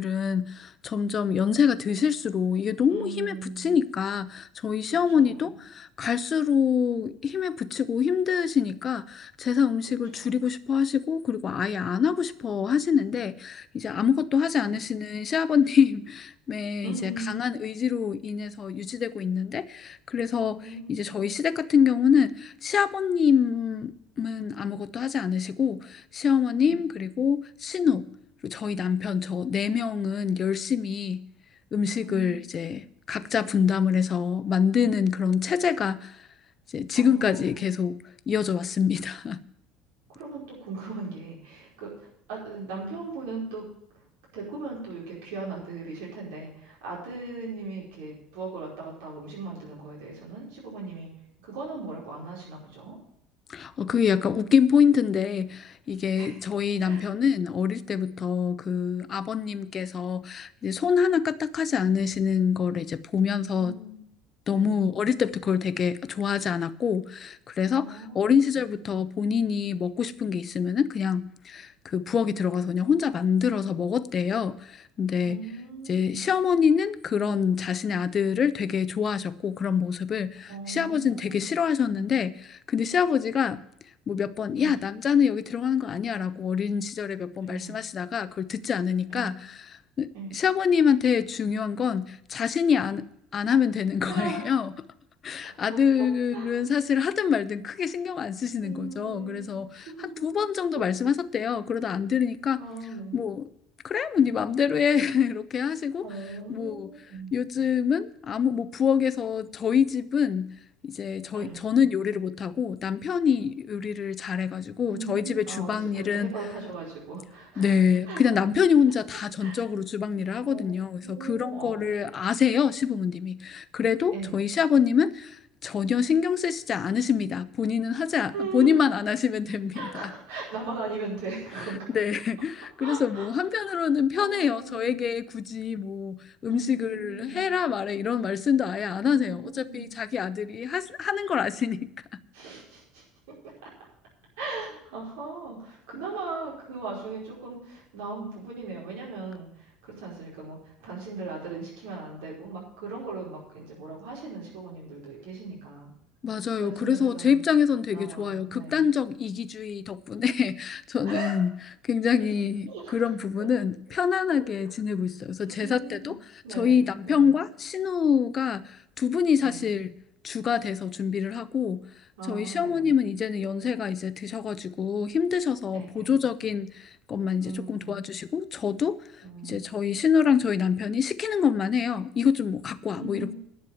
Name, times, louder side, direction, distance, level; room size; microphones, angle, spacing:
voice 1, 0.0-23.9 24.2-28.1 28.4-31.3 31.7-36.2 36.7-38.0 38.3-39.4 53.5-63.8 64.5-75.4 75.9-83.6 84.1-93.1 93.3-94.7 95.2-102.6 103.1-103.4 103.8-106.1 106.5-106.9 107.3-110.6 110.8-116.3 117.6-130.1 131.9-142.2 156.2-161.5 161.9-169.9 170.2-171.9 172.3-179.0 179.4-183.3, left 7 dB, 40° left, 0.8 m, -26 dB
voice 2, 2.9-3.7 4.9-5.6 10.2-10.3 14.6-14.8 16.8-17.4 20.6-21.3 26.6-26.7 32.0-32.4 36.9-37.7 40.1-43.7 44.3-51.1 51.4-53.0 56.1-56.4 56.8-57.1 63.5-63.9 64.5-64.8 67.7-68.7 75.2-76.3 80.5-81.5 84.6-84.7 87.4-87.8 89.1-89.3 90.1-90.3 94.1-94.6 95.7-96.6 98.6-100.4 100.7-100.8 102.5-103.2 106.0-107.3 111.3-111.6 114.9-117.8 118.1-118.2 119.4-119.7 120.5-120.6 121.0-122.2 124.1-124.4 128.3-128.8 129.7-131.9 132.8-133.8 134.1-134.9 136.5-137.4 139.0-139.9 142.3-143.0 144.4-155.9 156.6-157.4 157.9-158.9 161.0-161.3 162.2-162.3 162.7-163.1 164.6-164.7 165.4-166.1 166.4-167.4 169.4-169.6 172.2-172.9 175.7-176.2 177.4-178.0 179.2-179.6 182.9-183.3, right 3 dB, 85° right, 5.0 m, -38 dB
11.0 x 6.9 x 9.0 m
supercardioid pair, 105°, 0 cm